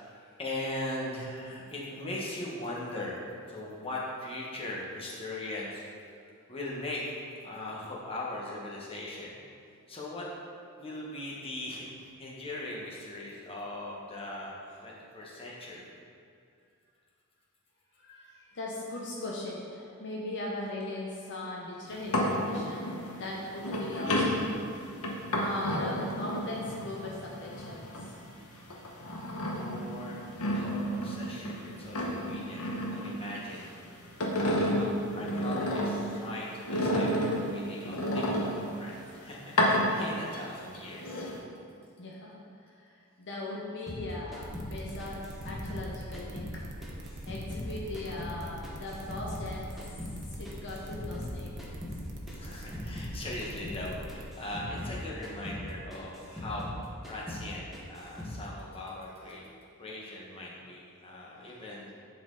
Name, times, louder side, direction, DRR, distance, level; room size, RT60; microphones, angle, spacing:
voice 1, 0.4-3.2 3.5-5.8 6.5-7.0 7.4-9.4 9.9-10.3 10.8-14.5 14.8-15.9 29.5-33.7 34.4-38.5 38.8-41.2 52.4-56.7 57.0-59.4 59.8-61.9, left 1 dB, 25° left, -4 dB, 1.3 m, -40 dB
voice 2, 18.0-22.9 23.2-24.7 25.4-28.1 42.0-47.0 47.3-49.7 50.3-51.8 52.0-52.3, left 2 dB, 55° left, -3 dB, 0.8 m, -39 dB
sound 1, 21.9-28.3 28.7-31.6 31.9-33.7 34.0-36.1 36.7-38.9 39.4-40.4 40.7-41.4, equal, 75° left, 1.1 m, -31 dB
sound 2, 43.9-46.6 46.8-49.5 49.8-53.2 53.4-53.8 54.1-56.8 57.0-57.5 57.7-58.4, left 1 dB, ahead, 1.1 m, -40 dB
sound 3, 44.4-54.2, right 1 dB, 55° right, 0.9 m, -44 dB
10.5 x 4.4 x 3.9 m, 2.3 s
head